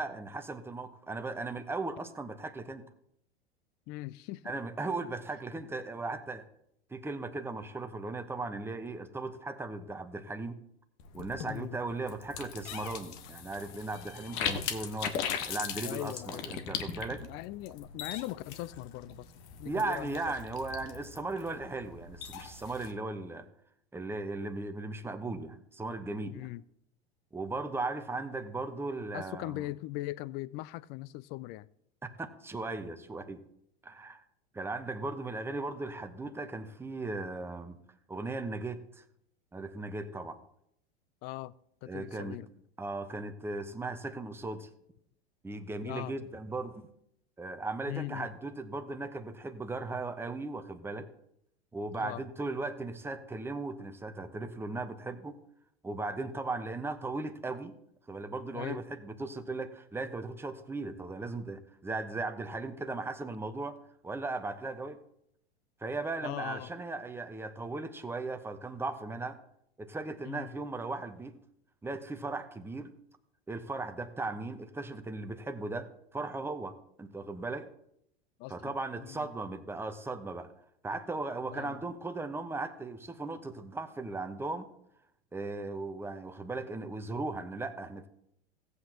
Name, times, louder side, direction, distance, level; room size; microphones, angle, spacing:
voice 1, 0.0-2.8 4.4-6.4 6.9-10.6 11.1-15.2 15.5-17.3 19.6-23.5 23.9-26.5 27.3-29.7 32.0-33.4 33.8-34.2 34.5-37.8 38.1-39.0 39.5-40.4 41.9-42.4 42.8-44.7 45.4-46.9 47.4-51.1 51.7-55.4 55.8-57.7 58.1-65.0 65.8-69.4 69.8-71.3 71.8-72.9 73.5-77.7 78.5-80.5 80.8-84.7 85.3-88.1, right 3 dB, 10° right, 1.0 m, -37 dB
voice 2, 3.9-4.4 11.4-11.8 15.8-16.5 17.2-19.3 19.6-20.2 26.2-26.6 29.1-31.7 41.2-41.5 41.8-42.5 45.8-46.1 47.9-48.3 51.9-52.2 58.5-58.8 66.2-66.7 70.2-70.5 78.4-79.3 81.5-81.8, left 17 dB, 35° left, 0.4 m, -40 dB
sound 1, 11.0-22.9, left 8 dB, 50° left, 1.3 m, -39 dB
17.5 x 8.1 x 3.0 m
figure-of-eight pair, 90°, 31 cm